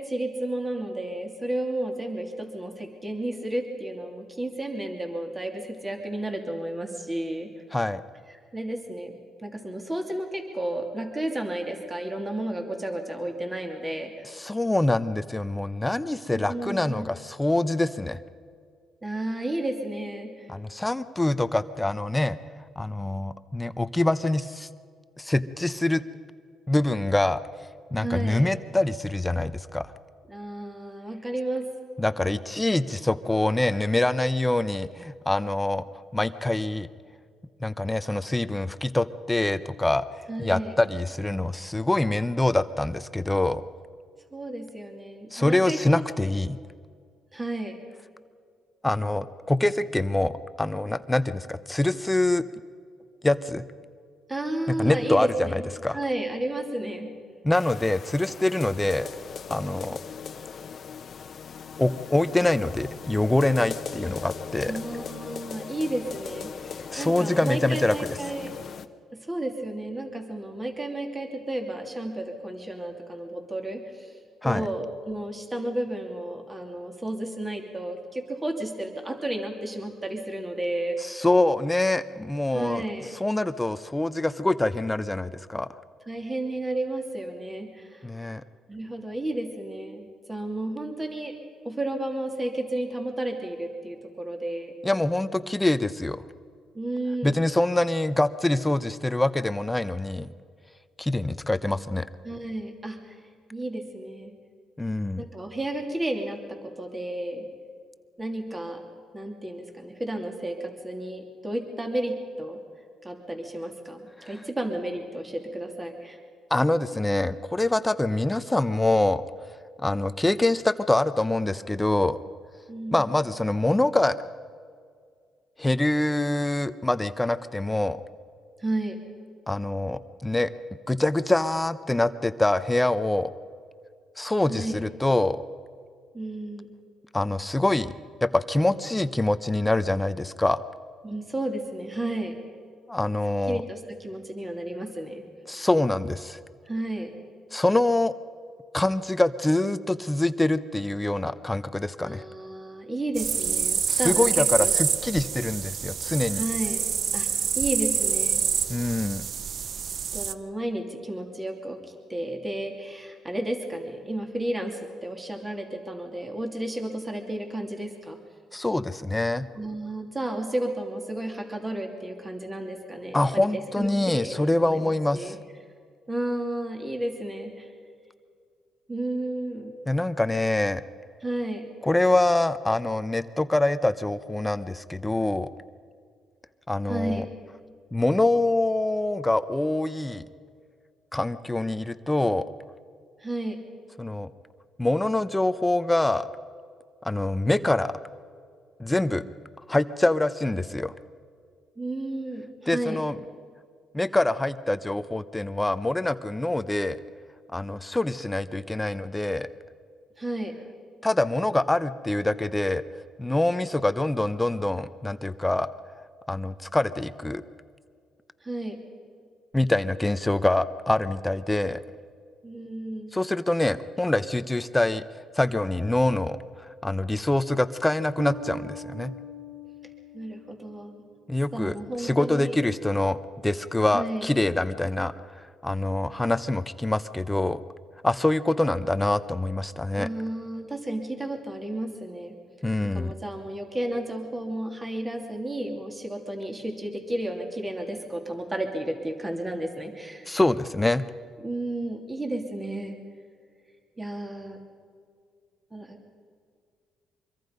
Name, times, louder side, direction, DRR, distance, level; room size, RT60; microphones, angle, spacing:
voice 1, 0.0-7.5 8.3-14.3 16.3-17.1 19.0-20.5 28.0-28.5 30.3-31.7 40.3-40.7 44.3-46.3 47.3-47.8 54.3-57.1 64.6-68.5 69.1-74.2 74.4-81.0 82.5-83.1 86.1-88.1 88.7-91.3 91.6-94.7 96.7-97.4 102.2-103.2 103.5-104.3 105.2-107.5 108.2-108.8 109.1-112.6 113.0-116.2 122.7-123.1 128.6-129.0 134.5-134.8 136.1-136.7 141.0-142.4 143.5-145.2 146.6-147.1 152.0-154.7 156.4-156.8 157.1-157.3 157.5-158.4 160.1-168.2 169.5-175.4 176.1-177.7 178.9-179.7 181.2-181.7 186.8-187.3 193.2-193.6 201.8-203.0 210.2-210.5 218.4-218.8 222.4-223.1 230.1-231.1 231.5-232.6 233.9-234.3 240.0-242.4 242.8-250.3 251.4-252.9 254.0-254.6 255.7-256.0, right 1 dB, 20° right, 3 dB, 2.9 m, -32 dB
voice 2, 7.7-8.0 14.4-18.2 20.5-22.4 22.8-24.7 25.2-26.0 26.7-27.4 27.9-29.9 32.0-35.8 36.1-36.9 37.6-40.0 40.4-43.6 45.3-46.6 48.8-52.4 53.2-53.6 54.8-56.0 57.4-59.1 59.5-60.0 61.8-64.7 66.9-68.2 74.4-74.7 81.0-82.8 83.2-85.7 88.0-88.4 94.8-96.2 97.2-100.3 101.0-102.1 104.8-105.2 114.2-114.3 116.5-119.2 119.8-122.2 122.9-124.2 125.6-128.0 129.5-130.5 130.9-133.3 134.2-135.4 137.1-137.9 138.2-140.6 142.9-143.6 145.5-146.4 147.5-148.1 148.7-152.2 153.9-156.4 158.7-159.2 168.5-169.5 173.1-175.4 179.9-180.8 181.9-185.5 186.7-187.3 187.9-190.3 191.1-192.4 194.0-194.3 194.8-196.3 197.0-197.9 198.8-199.2 199.7-200.9 202.7-203.2 203.9-207.0 207.5-209.5 211.0-212.8 213.2-215.7 216.3-217.4 219.5-221.8 223.1-225.0 225.4-226.4 226.8-229.1 231.3-233.2 233.4-235.1 235.6-237.6 238.0-240.1 242.6-243.1 250.3-251.0, left 2 dB, 15° left, 12 dB, 0.8 m, -25 dB
sound 1, 57.5-68.9, left 7 dB, 55° left, 1.0 m, -39 dB
sound 2, 153.2-160.3, right 7 dB, 55° right, 0.7 m, -26 dB
Bass guitar, 228.2-231.2, right 2 dB, 85° right, 6.0 m, -41 dB
24.5 x 22.5 x 5.3 m, 2.1 s
cardioid pair, 90°, 0 cm